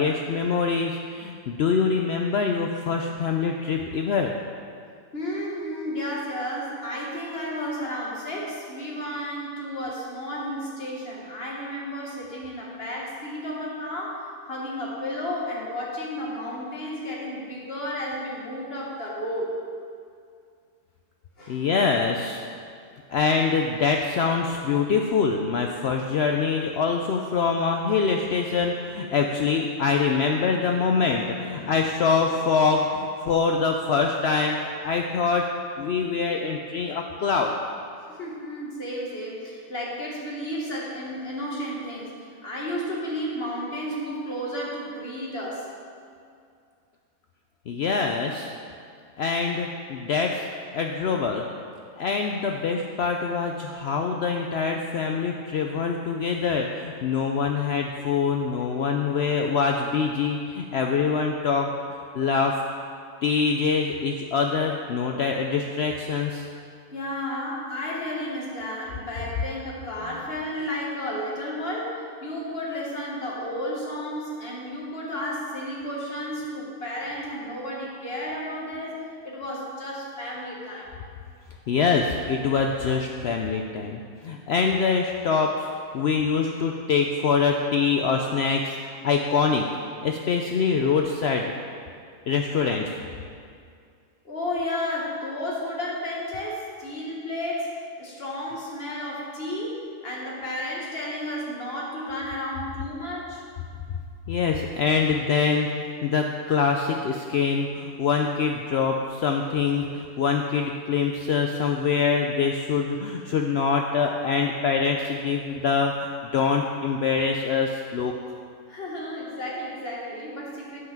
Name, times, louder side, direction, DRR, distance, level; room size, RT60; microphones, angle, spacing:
voice 1, 0.0-4.3 21.5-22.4 23.1-34.6 34.8-35.4 35.8-37.6 47.7-48.5 49.2-50.4 50.7-51.4 52.0-61.7 62.2-62.6 63.2-66.4 81.7-85.7 85.9-88.7 89.0-89.7 90.0-91.5 92.3-92.9 104.3-118.1, left 5 dB, 65° left, 2 dB, 0.6 m, -24 dB
voice 2, 5.1-19.6 21.4-21.7 38.1-45.7 66.9-79.0 79.2-80.9 94.2-103.4 118.7-120.8, left 1 dB, 45° left, -3 dB, 1.6 m, -32 dB
7.9 x 5.7 x 5.9 m, 2.3 s
omnidirectional pair, 1.5 m